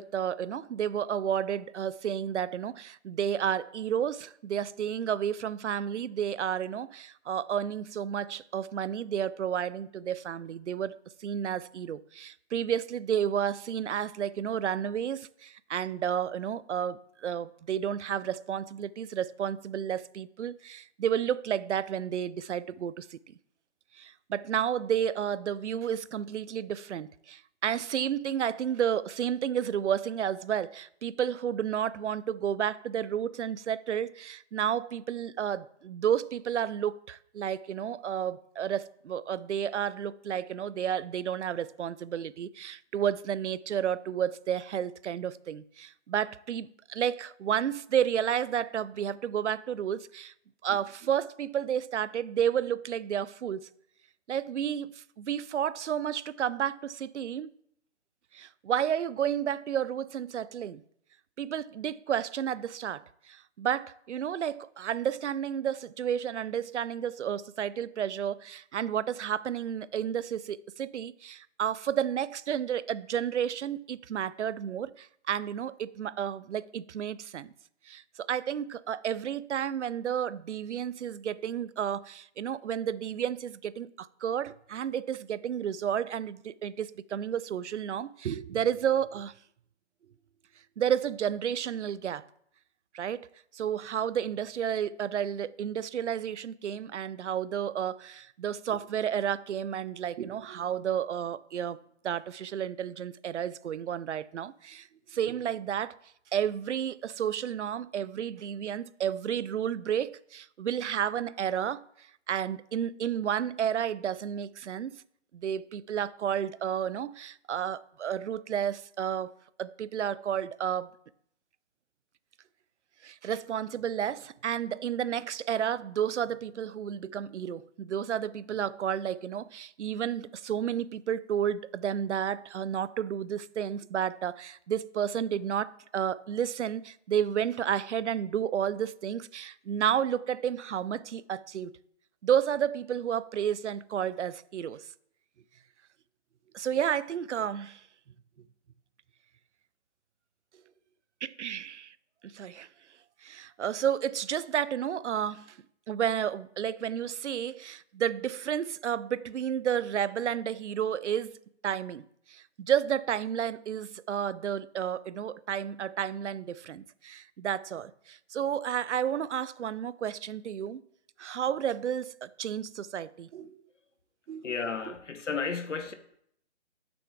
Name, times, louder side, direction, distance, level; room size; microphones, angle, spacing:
voice 1, 0.0-23.2 23.9-50.3 50.6-53.7 54.3-57.5 58.3-60.8 61.4-77.5 77.9-89.3 90.8-92.3 92.9-93.3 93.5-106.0 106.3-115.0 115.3-120.9 123.0-141.7 142.2-144.8 146.5-147.8 151.2-151.9 152.2-152.7 153.2-155.6 155.9-161.4 161.6-170.8 171.2-173.6 174.3-174.4, right 9 dB, 75° right, 0.5 m, -31 dB
voice 2, 174.4-175.9, left 5 dB, 90° left, 1.0 m, -33 dB
6.4 x 6.0 x 3.8 m
figure-of-eight pair, 150°, 35 cm